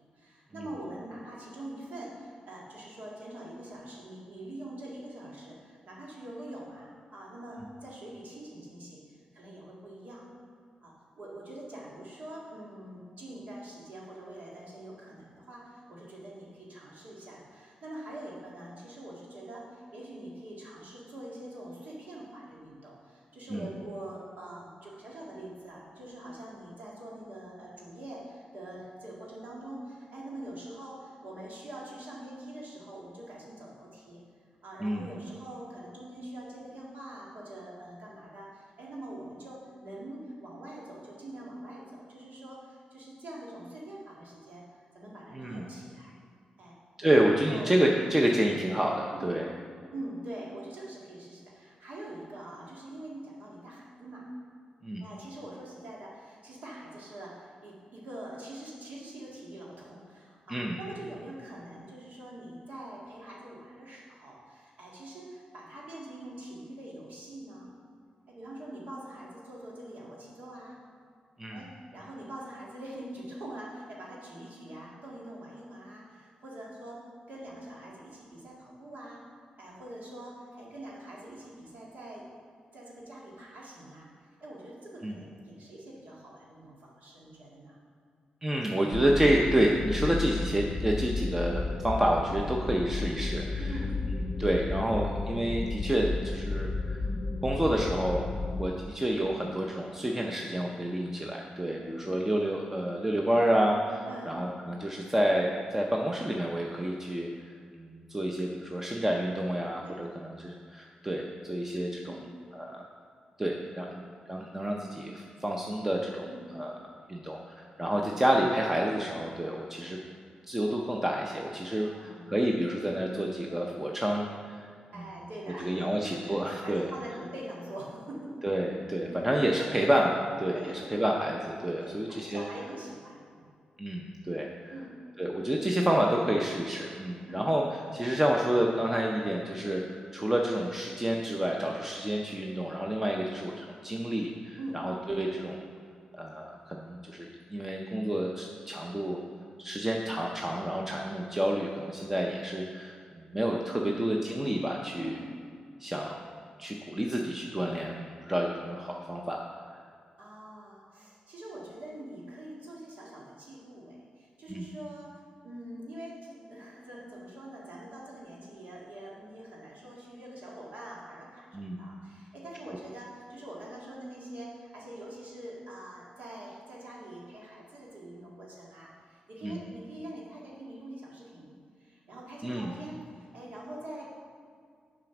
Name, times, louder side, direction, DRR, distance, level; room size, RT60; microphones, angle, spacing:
voice 1, 0.1-10.3 10.8-34.2 34.6-44.6 44.9-46.1 46.6-47.1 47.5-47.7 48.0-48.2 49.1-49.3 49.9-54.3 55.0-67.7 68.3-70.8 71.5-77.0 77.3-79.2 79.6-82.2 82.7-84.1 84.4-87.8 93.6-94.0 101.6-101.9 104.0-104.3 109.8-110.0 112.1-112.3 116.2-116.5 121.8-122.3 124.9-128.4 129.0-129.3 130.5-130.9 131.8-133.5 134.7-135.0 137.3-137.6 144.6-144.9 153.7-154.0 155.0-155.3 160.2-184.0, right 1 dB, 85° right, -4 dB, 1.9 m, -44 dB
voice 2, 47.0-49.5 54.8-55.0 60.5-60.8 71.4-71.6 85.0-85.2 88.4-93.8 94.4-97.0 97.4-98.3 98.6-112.1 112.5-112.8 113.4-114.0 114.3-116.3 116.5-116.7 117.1-120.0 120.5-124.7 125.0-125.1 125.6-126.9 128.4-132.4 133.8-134.7 135.2-137.6 137.9-145.6 146.1-149.2 149.6-155.1 155.8-156.2 156.6-159.4 164.5-164.7 171.5-171.8 179.4-179.6 182.4-182.7, right 1 dB, 15° right, 0 dB, 0.6 m, -29 dB
sound 1, 88.9-98.7, left 3 dB, 40° left, 0.6 m, -33 dB
7.4 x 5.0 x 5.9 m, 2.1 s
wide cardioid pair, 105°, 3 cm